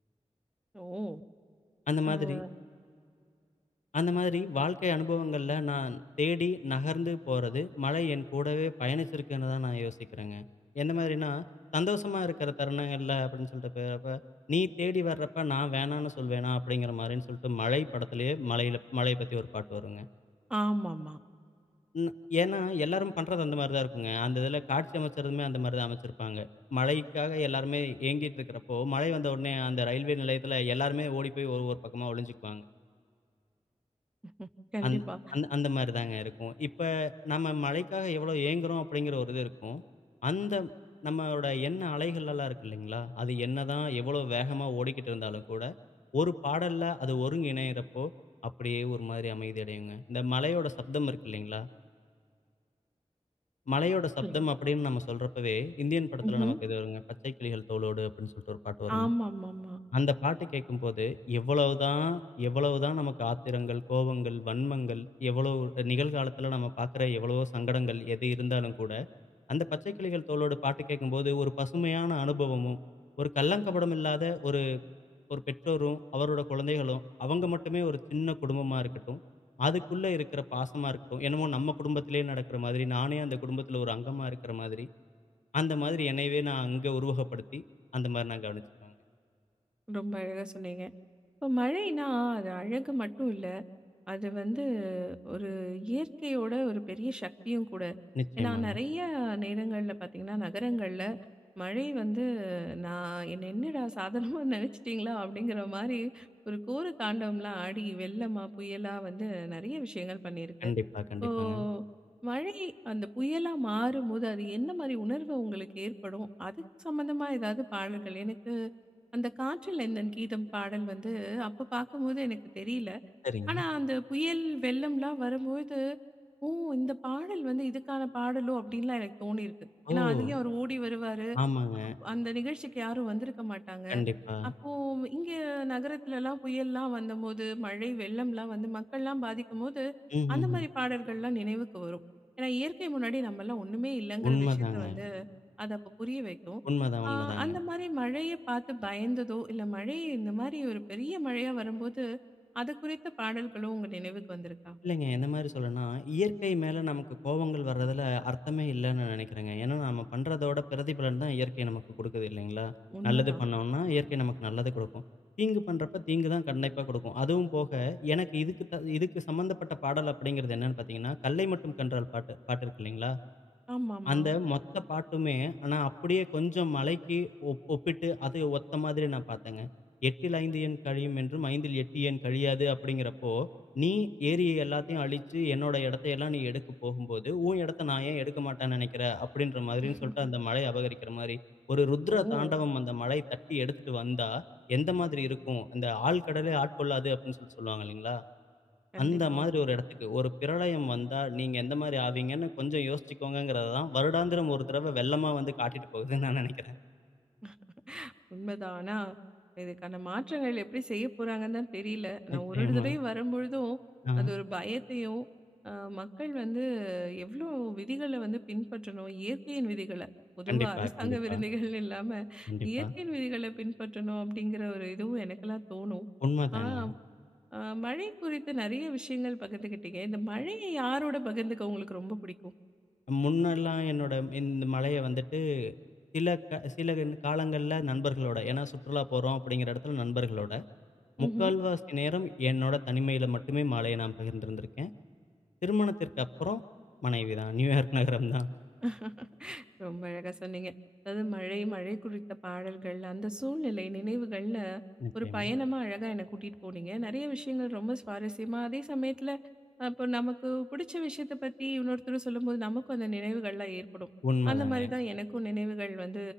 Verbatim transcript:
ஓ! அந்த மாதிரி அ. அந்த மாதிரி வாழ்க்கை அனுபவங்கள்ல நான் தேடி நகர்ந்து போறது, மழை என் கூடவே பயணிச்சிருக்குன்னு தான் நான் யோசிக்கிறேங்க. எந்த மாதிரினா, சந்தோஷமா இருக்கிற தருணங்கள்ல அப்படின்னு சொல்லிட்டு போயிறப்ப, "நீ தேடி வர்றப்ப நான் வேணான்னு சொல்வேனா?" அப்படிங்கிற மாரின்னு சொல்லிட்டு மழை படத்திலேயே மழையில மழைய பத்தி ஒரு பாட்டு வருங்க. ஆமாமா. ம். ஏன்னா, எல்லாரும் பண்றது அந்த மாரி தான் இருக்குங்க. அந்த இதில காட்சி அமைச்சதுமே அந்த மாரி தான் அமைச்சிருப்பாங்க. மழைக்காக எல்லாருமே ஏங்கிட்டு இருக்கிறப்போ, மழை வந்த உடனே அந்த ரயில்வே நிலையத்தில எல்லாருமே ஓடி போய் ஒரு ஒரு பக்கமா ஒளிஞ்சுக்குவாங்க. அந் கண்டிப்பா. அந்த அந்த மாரி தாங்க இருக்கும். இப்ப நம்ம மழைக்காக எவ்வளோ ஏங்குறோம் அப்படிங்கிற ஒரு இது இருக்கும். அந்த நம்மளோட எண்ண அலைகள்லாம் இருக்கு இல்லைங்களா? அது என்னதான் எவ்வளோ வேகமா ஓடிக்கிட்டு இருந்தாலும் கூட, ஒரு பாடல்ல அது ஒருங்கிணையிறப்போ, அப்படியே ஒரு மாரி அமைதி அடையுங்க. இந்த மழையோட சப்தம் இருக்கு இல்லைங்களா? மழையோட சொல்லுங்க. சப்தம் அப்படின்னு நம்ம சொல்றப்பவே, இந்தியன் படத்துல ம்ஹ்ம். நமக்கு இது வருங்க. "பச்சை கிளிகள் தோளோடு" அப்படின்னு சொல்லிட்டு ஒரு பாட்டு வருங்க. ஆமாமாமா. அந்த பாட்டு கேட்கும்போது, எவ்வளவுதான் எவ்வளவுதான் நமக்கு ஆத்திரங்கள், கோவங்கள், வன்மங்கள், எவ்வளவு நிகழ்காலத்தில நம்ம பார்க்குற எவ்வளவோ சங்கடங்கள் எது இருந்தாலும் கூட, அந்த பச்சை கிளிகள் தோளோடு பாட்டு கேட்கும்போது, ஒரு பசுமையான அனுபவமும், ஒரு கள்ளங்கபடம் இல்லாத ஒரு ஒரு பெற்றோரும், அவரோட குழந்தைகளும், அவங்க மட்டுமே ஒரு சின்ன குடும்பமா இருக்கட்டும், அதுக்குள்ள இருக்கிற பாசமா இருக்கட்டும், என்னமோ நம்ம குடும்பத்திலேயே நடக்கிற மாதிரி, நானே அந்த குடும்பத்தில ஒரு அங்கமா இருக்கிற மாதிரி, அந்த மாதிரி என்னையவே நான் அங்க உருவகப்படுத்தி, அந்த மாரி நான் கவனிச்சுக்குவேங்க. ரொம்ப அழகா சொன்னீங்க. இப்ப மழைன்னா, அது அழகு மட்டும் இல்ல. அது வந்து ஒரு இயற்கையோட ஒரு பெரிய சக்தியும் கூட. ஏன்னா நிச்சயமாங்க. நெறைய நேரங்கள்ல பார்த்தீங்கன்னா, நகரங்கள்ல மழை வந்து நான் என்ன என்னடா சாதாரணமா நெனச்சுட்டீங்களா? அப்படிங்கிற மாரி ஒரு கோர தாண்டவம்லாம் ஆடி வெள்ளமா, புயலா வந்து நெறைய விஷயங்கள் பண்ணியிருக்கு. கண்டிப்பா, இப்போ கண்டிப்பாங்க. மழை அந்த புயலா மாறும்போது, அது என்ன மாரி உணர்வு உங்களுக்கு ஏற்படும்? அதுக்கு சம்மந்தமா ஏதாவது பாடல்கள் எனக்கு அந்த "காற்றில் எந்தன் கீதம்" பாடல் வந்து அப்ப பார்க்கும்போது எனக்கு தெரியல. சரிங்க. ஆனா, அந்த புயல், வெள்ளம்லாம் வரும்போது, "ஓ! இந்த பாடல் வந்து இதுக்கான பாடலோ!" அப்டின்லாம் எனக்கு தோணியிருக்கு. ஓ! ஏன்னா, அதுலயும் அவரு ஓடி வருவாரு. ஆமாங்க. அப் அந்த நிகழ்ச்சிக்கு யாரும் வந்திருக்க மாட்டாங்க. கண்டிப்பா. அப்போ இங்க நகரத்துலலாம் புயல்லாம் வந்தம்போது, மழை, வெள்ளம்லாம் வந்து மக்கள்லாம் பாதிக்கும்போது, அந்த ம்ஹ்ஹ்ம். மாரி பாடல்கள்லாம் நினைவுக்கு வரும். ஏன்னா, இயற்கை முன்னாடி நம்மலாம் ஒண்ணுமே இல்லங்கிற விஷயத்த உண்மதாங்க. வந்து அது அப்ப புரிய வைக்கும். உண்மதான், ஆ உண்மதாங்க. அந்த மாரி மழைய பார்த்து பயந்ததோ, இல்ல மழை இந்த மாரி ஒரு பெரிய மழையா வரும்போது, அது குறித்த பாடல்களும் உங்க நினைவுக்கு வந்திருக்கா? இல்லைங்க. எந்த மாரி சொல்லணும்னா, இயற்கை மேல நமக்கு கோவங்கள் வர்றதுல அர்த்தமே இல்லன்னு நான் நெனைக்கிறேங்க. ஏன்னா, நம்ம பண்றதோட பிரதிபலன் தான் இயற்கை நமக்கு குடுக்குது இல்லைங்களா? நல்லது உண்மதான். பண்ணோம்னா, இயற்கை நமக்கு நல்லது குடுக்கும். தீங்கு பண்றப்ப தீங்கு தான் கண்டிப்பா குடுக்கும். அதுவும் போக எனக்கு இதுக்கு த இதுக்கு சம்மந்தப்பட்ட பாடல் அப்படிங்கிறது என்னன்னு பார்த்தீங்கன்னா, "கல்லை மட்டும் கண்டால்" பாட்டு பாட்டு இருக்கு இல்லைங்களா? ஆமாமா. அந்த மொத்த பாட்டுமே ஆனா அப்படியே கொஞ்சம் மலைக்கு ஒப் ஒப்பிட்டு அது ஒத்த மாதிரி நான் பார்த்தேங்க. "எட்டில் ஐந்து எண் கழியும் என்றும் ஐந்தில் எட்டு எண் கழியாது" அப்படிங்கிறப்போ, நீ ஏரிய எல்லாத்தையும் அழிச்சு என்னோட இடத்தையெல்லாம் நீ எடுக்க போகும்போது, உன் இடத்த நான் ஏன் எடுக்க மாட்டேன்னு நெனைக்கிற? அப்படின்ற மாதிரின்னு சொல்லிட்டு அந்த மழைய அபகரிக்கிற மாரி, ஒரு ருத்ர ஓ! தாண்டவம் அந்த மழை தட்டி எடுத்துட்டு வந்தா, எந்த மாதிரி இருக்கும்? அந்த "ஆழ்கடலே ஆட்கொள்ளாது" அப்படின்னு சொல்லி சொல்லுவாங்க இல்லைங்களா? அந்த கண்டிப்பா. மாதிரி ஒரு இடத்துக்கு, ஒரு பிரளயம் வந்தா, நீங்க எந்த மாரி ஆவீங்கன்னு கொஞ்சம் யோசிச்சுக்கோங்கங்கிறது தான், வருடாந்திரம் ஒரு தடவ வெள்ளமா வந்து காட்டிட்டு போகுதுன்னு நான் நெனைக்கிறேன். உண்மைதான். ஆனா, இதுக்கான மாற்றங்கள் எப்படி செய்ய போறாங்கன்னு தான் தெரியல. நான் ஒரு ஒரு நிச்சயமா. தடவை வரும்பொழுதும், ஆ. அது ஒரு பயத்தையும், அ மக்கள் வந்து எவ்ளோ விதிகள வந்து பின்பற்றணும், இயற்கையின் விதிகள. பொதுவா கண்டிப்பா, அரசாங்க கண்டிப்பா, விதிகள் இல்லாம, கண்டிப்பா. இயற்கையின் விதிகள பின்பற்றணும் அப்படிங்கிற ஒரு இதுவும் எனக்கெல்லாம் தோணும். ஆ உண்மதாங்க. அ மழை குறித்து நெறைய விஷயங்கள் பகிர்ந்துக்கிட்டீங்க. இந்த மழைய யாரோட பகிர்ந்துக்க உங்களுக்கு ரொம்ப பிடிக்கும்? முன்னெல்லாம் என்னோட இந்த மழைய வந்துட்டு சில க சில காலங்கள்ல நண்பர்களோட, ஏன்னா சுற்றுலா போறோம் அப்படிங்கிற இடத்துல நண்பர்களோட, ம்ஹ்ம். முக்கால்வாசி நேரம் என்னோட தனிமையில மட்டுமே மழைய நான் பகிர்ந்திருந்திருக்கேன். திருமணத்திற்கு அப்புறம் மனைவி தான். நியூயார்க் நகரம் தான். ரொம்ப அழகா சொன்னீங்க. அதாவது மழை, மழை குறித்த பாடல்கள், அந்த சூழ்நிலை, நினைவுகள்ல ஒரு நிச்சயமா. பயணமா அழகா என்ன கூட்டிட்டு போனீங்க. நெறைய விஷயங்கள் ரொம்ப சுவாரஸ்யமா, அதே சமயத்துல அ இப்போ நமக்கு பிடிச்ச விஷயத்த பத்தி இன்னொருத்தர் சொல்லும்போது, நமக்கும் அந்த நினைவுகள்லாம் ஏற்படும். அந்த உண்மதாங்க. மாரி தான் எனக்கும் நினைவுகள் வந்து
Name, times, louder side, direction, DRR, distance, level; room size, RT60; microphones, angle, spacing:
voice 1, 0.7-1.2 2.1-2.5 20.5-21.2 34.4-35.2 54.2-54.4 56.2-56.6 58.9-59.8 89.9-90.9 91.4-93.6 94.1-98.0 98.4-101.2 101.6-110.7 111.2-111.8 112.2-116.5 116.8-118.7 119.1-123.0 123.5-126.0 126.4-129.5 129.9-131.4 132.0-134.0 134.4-139.9 140.3-142.0 142.4-144.5 144.7-145.3 145.6-146.6 147.0-152.2 152.5-154.8 162.9-163.4 173.7-174.3 189.8-190.3 192.1-192.6 198.9-199.5 207.4-207.5 207.9-209.2 209.6-213.8 214.2-215.3 215.6-220.1 220.4-226.1 226.5-226.9 227.5-232.5 241.2-241.5 248.8-250.7 251.0-254.8 255.1-259.4 259.8-264.1 264.5-266.3, equal, 5° right, 9 dB, 0.7 m, -34 dB
voice 2, 1.9-2.4 3.9-10.4 10.8-11.4 11.7-14.2 14.5-20.1 21.9-32.6 34.8-35.0 35.3-39.8 40.2-40.7 41.0-45.7 46.1-48.1 48.4-51.7 53.7-59.1 59.9-69.1 69.5-72.8 73.2-74.8 75.3-79.2 79.6-84.9 85.5-87.6 87.9-88.9 98.2-98.8 110.6-111.6 123.2-123.6 129.9-130.3 131.3-132.0 133.9-134.5 140.1-140.7 144.2-145.0 146.6-147.6 154.8-162.7 163.0-165.0 165.4-173.2 174.1-179.7 180.0-183.5 183.7-191.4 191.7-193.2 193.5-194.4 194.7-198.2 199.0-206.7 212.3-213.0 214.0-214.3 220.5-221.4 222.5-222.9 226.2-226.9 233.1-235.7 236.1-240.6 241.2-244.9 245.6-246.6 247.0-248.5 255.0-255.5 264.2-264.9, left 4 dB, 80° left, 15 dB, 0.4 m, -31 dB
28.5 x 25.0 x 4.2 m, 2.2 s
wide cardioid pair, 50°, 12 cm